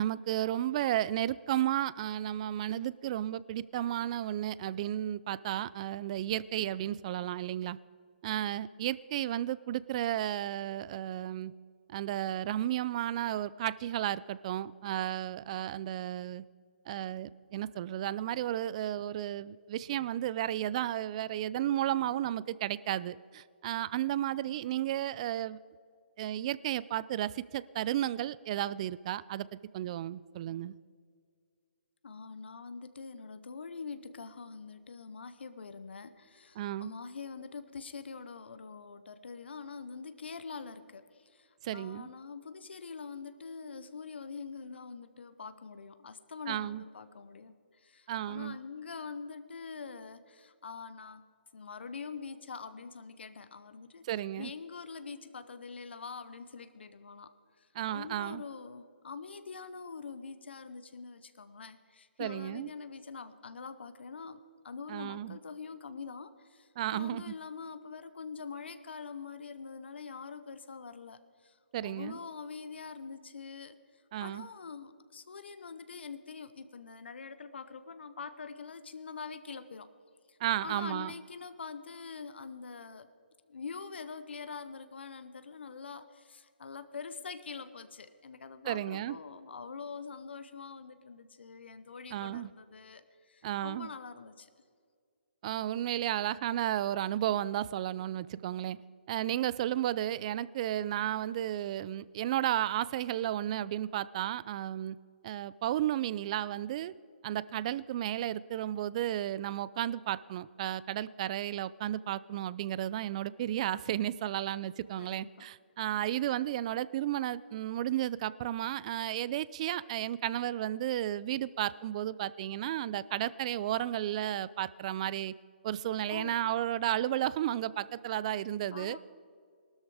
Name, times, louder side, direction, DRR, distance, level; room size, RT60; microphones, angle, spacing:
voice 1, 0.0-7.8 8.2-11.5 11.9-16.4 16.9-25.6 26.2-29.5 29.7-30.7 36.6-36.9 41.6-42.1 46.5-46.8 48.1-48.6 54.0-54.5 57.8-58.4 62.2-62.7 64.9-65.4 66.8-67.3 71.7-72.2 74.1-74.5 80.4-81.1 88.6-89.2 92.1-92.5 93.4-93.9 95.4-98.8 99.1-105.0 105.2-106.9 107.2-125.3 125.6-129.0, right 12 dB, 35° right, 19 dB, 0.4 m, -33 dB
voice 2, 32.0-51.3 51.5-54.1 54.4-57.3 57.6-79.9 80.3-83.1 83.5-94.5 115.0-115.5 126.1-126.4 128.7-129.0, left 5 dB, 75° left, 12 dB, 0.8 m, -44 dB
19.0 x 13.0 x 4.9 m, 2.1 s
hypercardioid pair, 145°, 6 cm